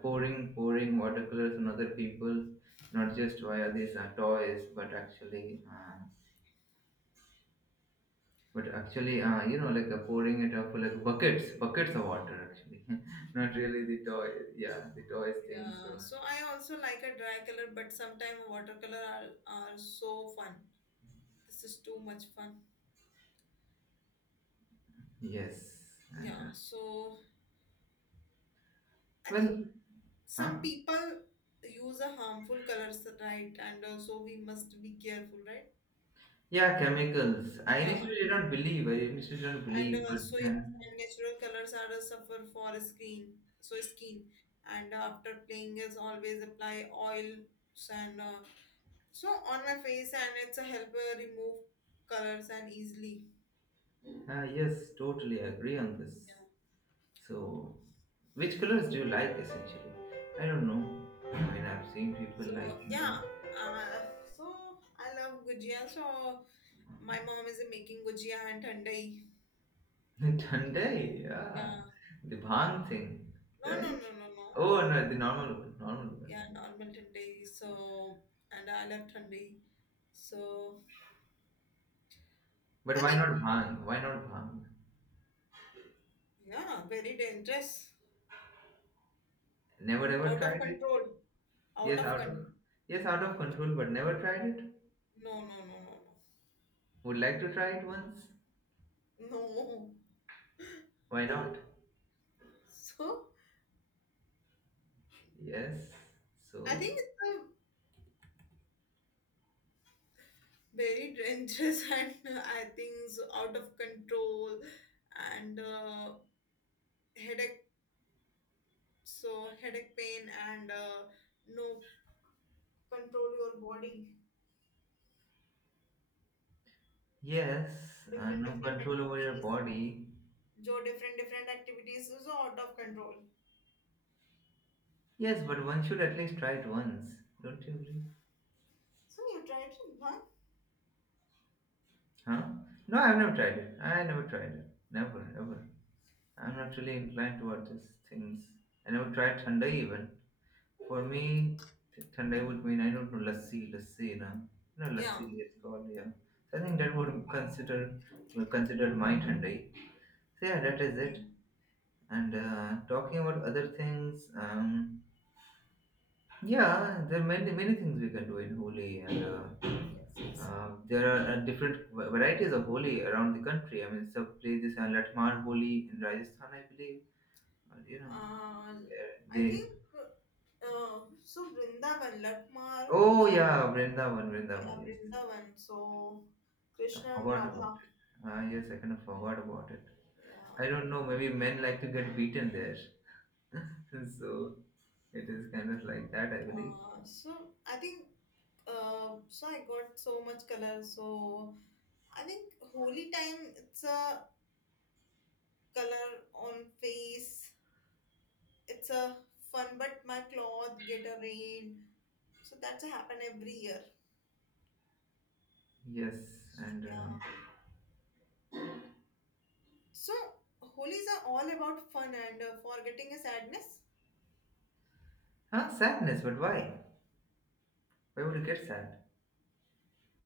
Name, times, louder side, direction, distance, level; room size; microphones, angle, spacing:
voice 1, 0.0-2.6 2.9-6.1 8.5-16.1 25.2-25.8 26.1-26.5 29.3-29.7 30.4-30.7 36.2-40.8 43.7-43.9 54.0-56.2 57.2-57.8 58.4-60.0 60.4-63.2 66.9-67.0 70.2-73.4 73.6-74.0 74.5-76.3 80.9-81.1 82.9-84.9 85.5-85.9 88.3-88.7 89.8-90.7 91.8-92.4 92.9-94.8 97.0-98.3 100.3-100.4 101.1-101.7 102.4-102.5 105.4-106.1 106.5-106.8 127.2-130.2 135.2-137.1 137.4-138.1 142.3-145.8 146.4-148.6 148.9-150.1 150.8-151.7 151.9-154.5 154.8-156.1 156.5-160.0 160.4-161.2 162.1-165.1 165.4-165.5 166.3-177.0 177.7-178.2 178.9-179.7 182.9-184.9 187.1-187.7 188.2-189.9 190.2-193.2 193.5-194.6 195.1-196.8 210.8-211.0 215.8-217.6 218.5-218.9 225.5-226.9 228.2-229.0, right 2 dB, 15° right, 0.4 m, -34 dB
voice 2, 15.5-20.7 21.5-22.6 26.2-27.3 29.2-29.6 30.3-31.2 31.6-35.7 37.8-38.1 39.7-44.3 44.6-47.5 47.8-48.7 49.1-51.6 52.1-53.4 56.3-56.5 62.5-64.1 64.4-66.7 67.0-69.4 71.5-71.9 73.6-74.6 76.3-78.2 78.5-79.7 80.1-80.8 82.9-83.3 86.4-87.9 90.2-91.2 91.8-92.5 95.2-96.2 99.2-100.0 100.6-100.9 102.7-103.3 105.1-105.2 106.6-107.5 110.2-110.3 110.7-116.3 117.2-117.6 119.1-121.9 122.9-124.2 128.1-128.9 129.3-129.4 130.6-133.3 139.1-140.3 146.8-147.1 155.0-155.3 158.3-158.4 161.0-161.4 169.9-170.0 178.1-179.0 179.3-179.7 179.9-180.1 180.6-183.1 184.5-186.3 186.8-187.8 190.2-190.6 196.5-198.1 198.7-201.7 202.1-204.2 205.7-207.5 208.7-209.2 209.5-211.9 212.5-213.9 216.5-217.2 219.9-223.7, left 3 dB, 70° left, 0.5 m, -40 dB
sound 1, 58.8-64.3, right 3 dB, 15° left, 1.0 m, -47 dB
2.1 x 2.1 x 3.3 m
head